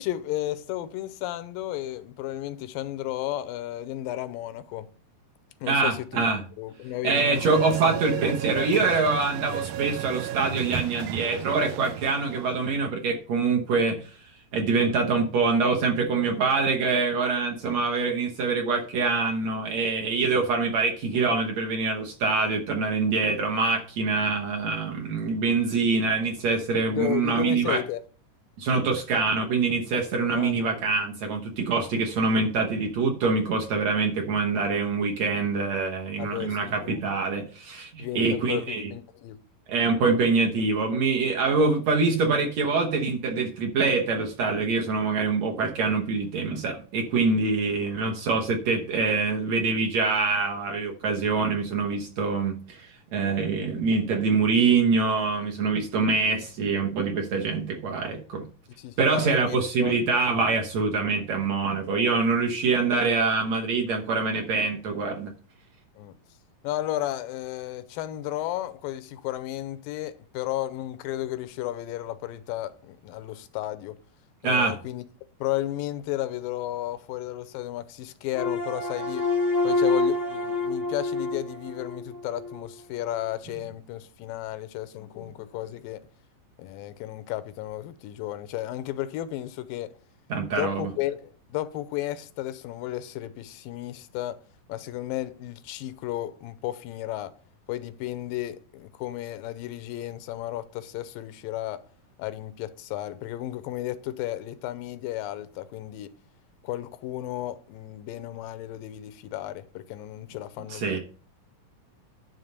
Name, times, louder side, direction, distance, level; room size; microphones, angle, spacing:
voice 1, 0.0-4.9 5.6-6.3 6.6-7.6 7.9-8.7 26.9-28.0 30.3-30.7 36.2-37.0 38.0-39.4 56.3-56.5 58.8-60.0 66.0-66.2 66.6-74.0 74.4-75.0 75.4-79.3 79.6-86.1 86.6-89.9 90.5-94.4 94.7-97.3 97.7-101.8 102.2-106.1 106.6-111.0, left 14 dB, 85° left, 2.3 m, -33 dB
voice 2, 5.7-6.4 7.0-14.1 14.5-27.8 28.6-38.9 39.7-58.5 59.0-65.3 74.4-74.8 90.3-90.9 110.7-111.0, right 4 dB, 60° right, 1.9 m, -25 dB
sound 1, 7.3-12.9, right 12 dB, 85° right, 1.7 m, -34 dB
sound 2, 78.3-82.6, left 3 dB, 30° left, 0.7 m, -27 dB
11.0 x 3.6 x 6.5 m
omnidirectional pair, 4.0 m